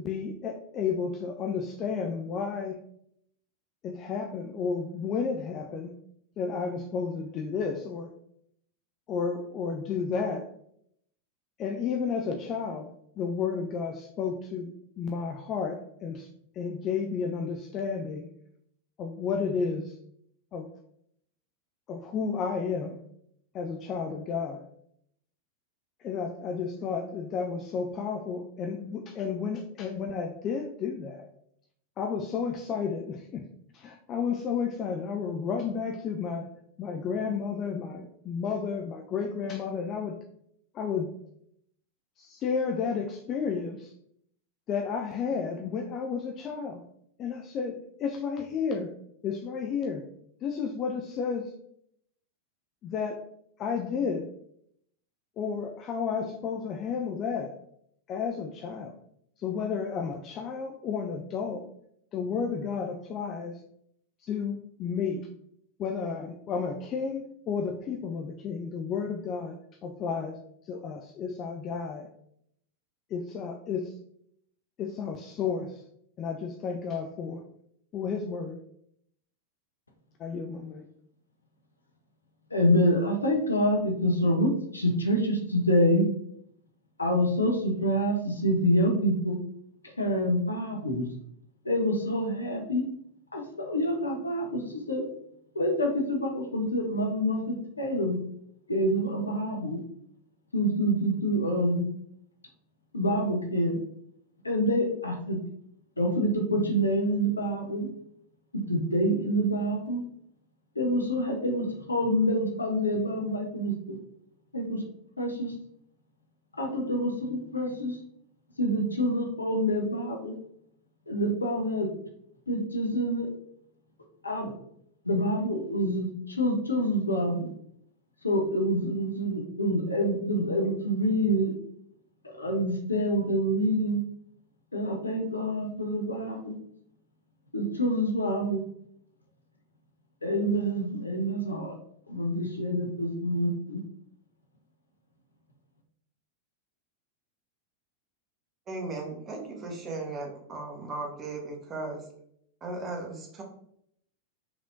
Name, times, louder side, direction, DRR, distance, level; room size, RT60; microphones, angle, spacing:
voice 1, 0.0-2.8 3.8-5.9 6.4-8.1 9.1-10.5 11.6-12.9 13.2-16.3 16.5-18.3 19.0-20.0 20.5-20.7 21.9-23.0 23.5-24.6 26.0-31.3 32.0-33.5 33.7-36.5 36.8-40.2 40.7-41.1 42.2-43.9 44.7-46.8 47.2-48.9 49.2-50.0 50.4-51.5 52.8-53.2 53.6-54.3 55.4-57.5 58.1-59.0 59.4-61.6 62.1-63.6 64.2-65.3 65.8-70.4 70.7-72.1 73.1-73.9 74.8-75.8 76.2-77.4 77.9-78.6 80.2-80.9, left 6 dB, 30° left, 4 dB, 0.4 m, -32 dB
voice 2, 82.5-86.0 87.0-89.4 89.8-91.0 91.6-92.8 93.3-95.0 95.5-98.2 98.7-99.8 100.5-101.8 102.9-103.8 104.4-105.4 106.0-107.9 108.5-110.0 110.7-114.0 114.5-114.8 115.2-115.5 116.6-118.0 118.6-120.4 121.1-121.9 122.5-123.3 124.2-124.5 125.0-127.5 128.2-131.5 132.2-134.0 134.7-136.5 137.5-138.6 140.2-141.7 142.1-143.8, equal, 80° left, 1 dB, 0.8 m, -27 dB
voice 3, 148.7-152.1 152.6-153.4, right 2 dB, 25° right, 1 dB, 1.1 m, -36 dB
5.0 x 3.4 x 2.6 m, 0.70 s
figure-of-eight pair, 90°, 0 cm